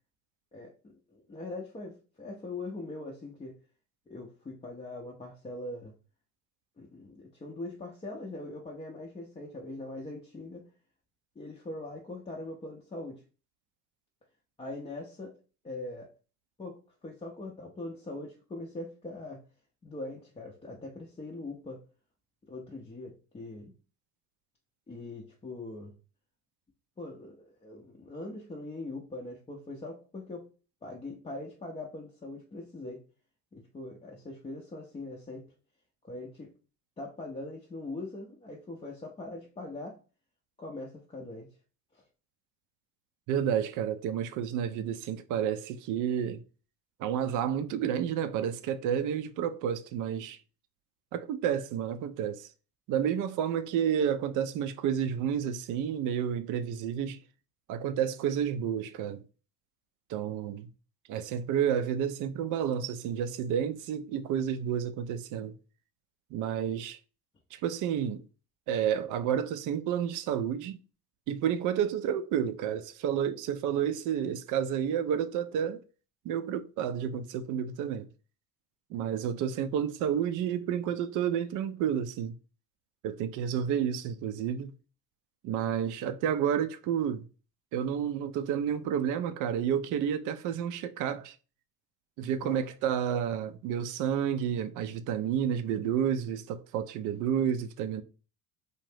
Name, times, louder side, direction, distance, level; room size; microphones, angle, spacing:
voice 1, 0.5-3.6 4.1-5.9 6.8-10.7 11.4-13.2 14.6-15.3 15.6-16.1 16.6-19.4 19.8-21.8 22.5-23.7 24.9-25.9 27.0-30.4 30.8-33.0 33.5-35.5 36.0-36.5 37.0-40.0 40.6-41.5 41.9-42.0 92.4-92.7, left 2 dB, 15° left, 0.5 m, -41 dB
voice 2, 43.3-46.4 47.0-50.4 51.1-52.5 52.9-57.2 57.7-59.2 60.1-60.7 61.1-65.5 66.3-67.0 67.5-68.2 68.7-70.8 71.3-75.8 76.2-78.1 78.9-82.4 83.0-84.7 85.4-87.3 87.7-91.4 92.2-98.0, right 9 dB, 45° right, 0.4 m, -30 dB
2.6 x 2.1 x 3.2 m
hypercardioid pair, 70°, 48 cm